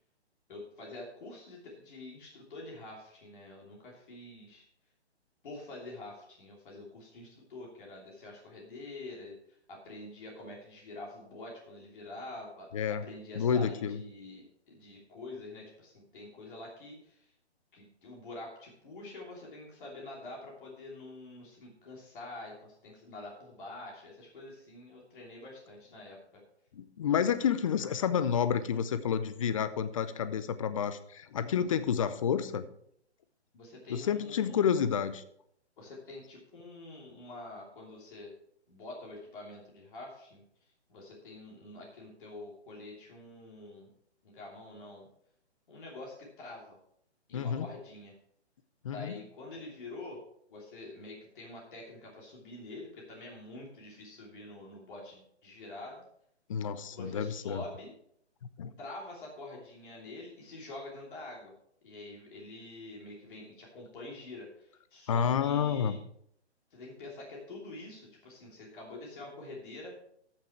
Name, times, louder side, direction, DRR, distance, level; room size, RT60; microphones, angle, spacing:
voice 1, 0.5-4.6 5.4-9.3 9.7-17.3 17.7-26.4 33.5-34.6 35.8-38.3 38.7-40.4 40.9-43.9 44.2-45.1 45.7-46.8 47.3-48.1 48.9-50.2 50.5-56.0 56.9-57.9 58.8-61.5 61.8-66.0 66.7-69.9, left 2 dB, 50° left, -2 dB, 3.0 m, -46 dB
voice 2, 12.7-13.0 13.4-14.0 26.7-32.6 33.9-35.2 47.3-47.7 48.8-49.2 56.5-57.6 58.6-58.7 65.1-66.0, left 7 dB, 30° left, 14 dB, 0.6 m, -29 dB
14.0 x 6.0 x 4.6 m, 0.71 s
figure-of-eight pair, 135°, 34 cm